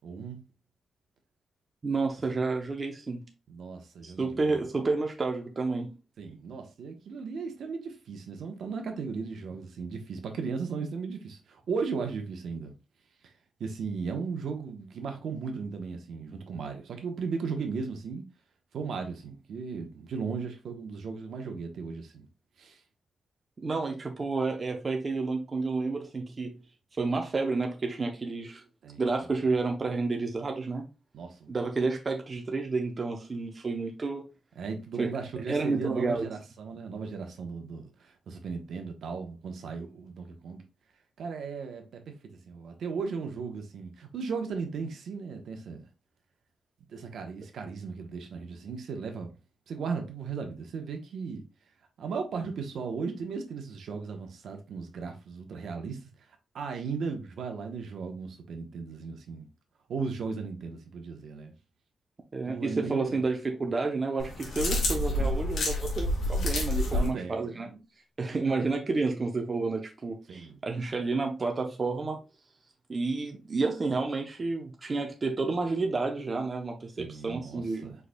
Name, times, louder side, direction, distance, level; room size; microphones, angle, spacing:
voice 1, 0.0-0.4 3.5-4.6 6.2-12.7 13.2-13.3 13.6-18.2 18.7-22.3 22.6-22.8 28.8-29.0 31.1-31.6 34.6-40.6 41.2-42.2 42.5-45.9 46.9-49.3 49.7-51.4 52.0-56.0 56.5-59.5 59.9-61.5 62.5-63.2 66.9-67.8 70.3-70.6 77.0-78.0, right 5 dB, 70° right, 1.1 m, -36 dB
voice 2, 1.8-3.2 4.0-5.9 23.6-26.6 27.0-28.6 29.0-30.9 31.5-34.3 35.0-35.1 35.5-36.3 62.3-67.7 68.2-72.2 72.9-77.9, right 3 dB, 30° right, 0.8 m, -30 dB
sound 1, 64.2-67.1, left 1 dB, 65° left, 1.9 m, -28 dB
4.9 x 4.7 x 2.3 m
wide cardioid pair, 145°, 0 cm